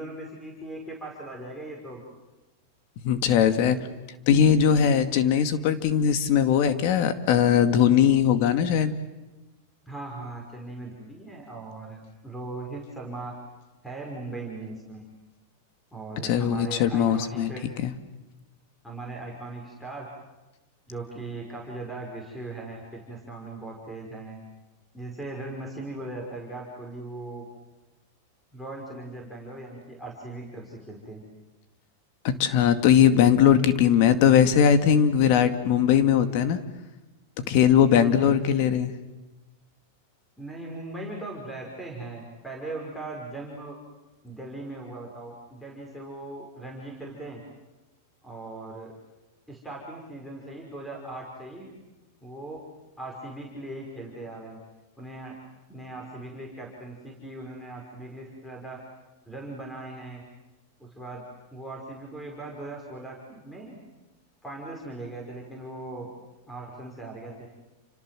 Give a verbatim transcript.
दोनों में से किसी एक के पास चला जाएगा ये तो। अच्छा ऐसा है। तो ये जो है चेन्नई सुपर किंग्स इसमें वो है क्या, अ, धोनी होगा ना शायद। हाँ हाँ, चेन्नई में धोनी है और रोहित शर्मा है मुंबई इंडियंस में। और अच्छा रोहित हमारे शर्मा उसमें है, आइकॉनिक ठीक है। हमारे आइकॉनिक स्टार जो कि काफ़ी ज़्यादा अग्रेसिव है, फिटनेस के मामले में बहुत तेज है, जिसे रन मशीन भी बोला जाता है, विराट कोहली। वो रॉयल चैलेंजर बैंगलोर यानी कि आरसीबी की तरफ से खेलते हैं। अच्छा तो ये बैंगलोर की टीम में है, तो वैसे आई थिंक विराट मुंबई में होता है ना, तो खेल वो बैंगलोर नहीं के ले रहे हैं। नहीं, मुंबई में तो अब रहते हैं। पहले उनका जन्म दिल्ली में हुआ, बताओ। दिल्ली से वो रणजी खेलते हैं और स्टार्टिंग सीजन से ही दो हज़ार आठ से ही वो आरसीबी के लिए ही खेलते आ रहे हैं। उन्हें ने आरसीबी के लिए कैप्टनसी की, उन्होंने आरसीबी के लिए सबसे ज़्यादा रन बनाए हैं। उसके बाद वो आरसीबी को एक बार दो हज़ार सोलह में फाइनल्स में ले गए थे, लेकिन वो आठ रन से हार गए थे।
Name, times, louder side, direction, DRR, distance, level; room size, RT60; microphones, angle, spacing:
voice 1, 0.0-2.0 9.9-13.3 13.8-15.0 15.9-17.7 18.8-20.1 20.9-24.4 24.9-27.5 28.5-31.2 37.8-38.4 40.4-43.8 44.2-47.4 48.2-48.9 49.5-51.7 52.2-52.6 53.0-54.6 55.0-55.3 55.7-58.8 59.3-60.2 60.8-61.2 61.5-63.8 64.4-66.1 66.5-67.5, right 2 dB, 5° left, 0 dB, 5.5 m, -39 dB
voice 2, 3.0-3.8 4.3-8.9 16.2-17.9 32.2-36.6 37.5-38.9, left 8 dB, 50° left, 9 dB, 2.2 m, -20 dB
29.5 x 26.0 x 7.7 m, 1.1 s
supercardioid pair, 145°, 0 cm